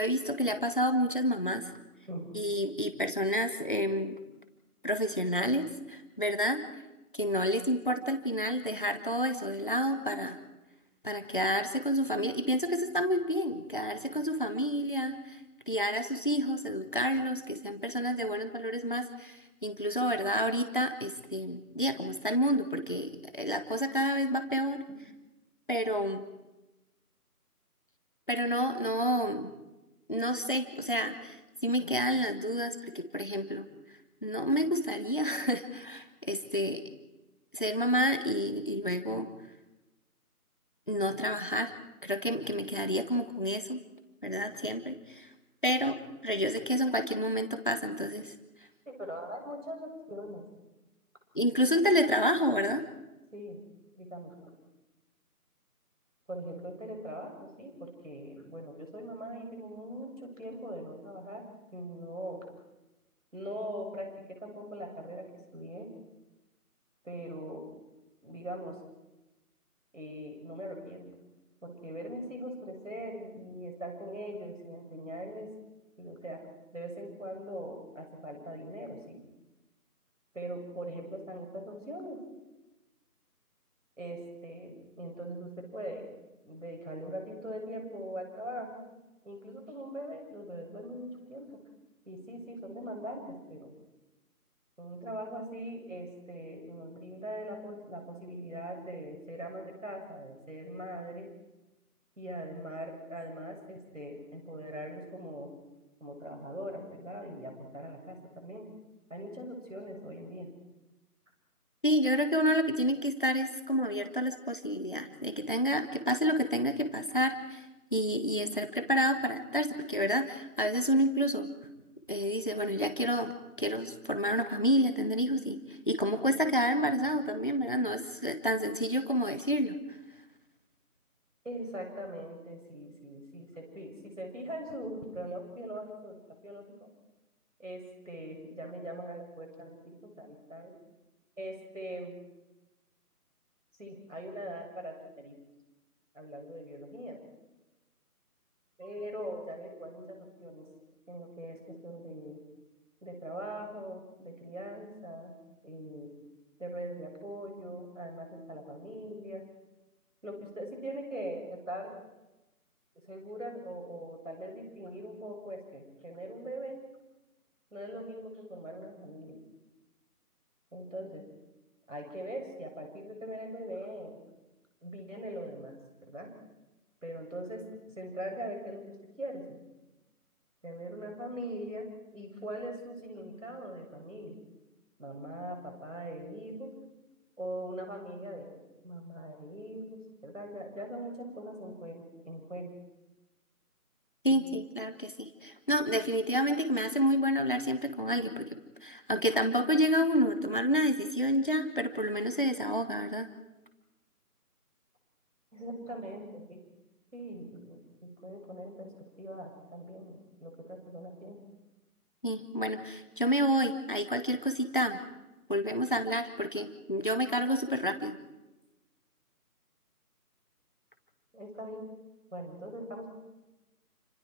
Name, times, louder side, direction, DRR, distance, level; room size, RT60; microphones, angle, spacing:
voice 1, 0.0-1.7 2.3-4.2 4.8-6.6 7.2-10.4 11.0-15.4 15.7-24.8 25.7-26.2 28.3-29.5 30.1-31.4 31.6-33.7 34.2-36.8 37.5-39.3 40.9-41.7 42.0-43.8 44.2-45.3 45.6-46.0 46.2-48.3 51.3-52.8 111.8-117.6 117.9-121.5 122.1-123.3 123.6-125.6 125.9-129.7 194.2-198.5 198.8-203.3 212.2-215.0 215.5-218.2, equal, 35° left, 8 dB, 1.5 m, -29 dB
voice 2, 48.9-50.4 53.3-53.6 53.9-54.5 56.3-61.4 61.7-62.4 63.3-65.3 65.5-65.9 67.0-67.6 68.2-68.8 69.9-71.1 71.6-75.5 76.0-76.4 76.7-79.2 80.3-82.2 84.0-86.1 86.4-88.8 89.2-91.6 92.1-93.7 94.8-101.3 102.2-105.5 106.0-108.7 109.1-110.5 131.4-136.2 136.4-136.9 137.6-140.7 141.4-142.1 143.8-145.4 146.1-147.2 148.8-150.6 151.1-152.4 153.0-155.3 155.6-156.1 156.6-159.4 160.2-162.0 163.1-166.8 167.7-169.4 170.7-171.2 171.9-174.2 174.8-175.8 176.0-176.3 177.0-177.6 178.0-179.6 180.6-184.4 185.0-186.7 187.4-192.7 194.3-194.4 205.5-206.6 207.1-208.9 209.2-211.4 221.3-221.8 222.3-223.1, right 1 dB, 55° right, 2 dB, 7.2 m, -41 dB
29.0 x 26.5 x 4.6 m, 1.0 s
figure-of-eight pair, 175°, 46 cm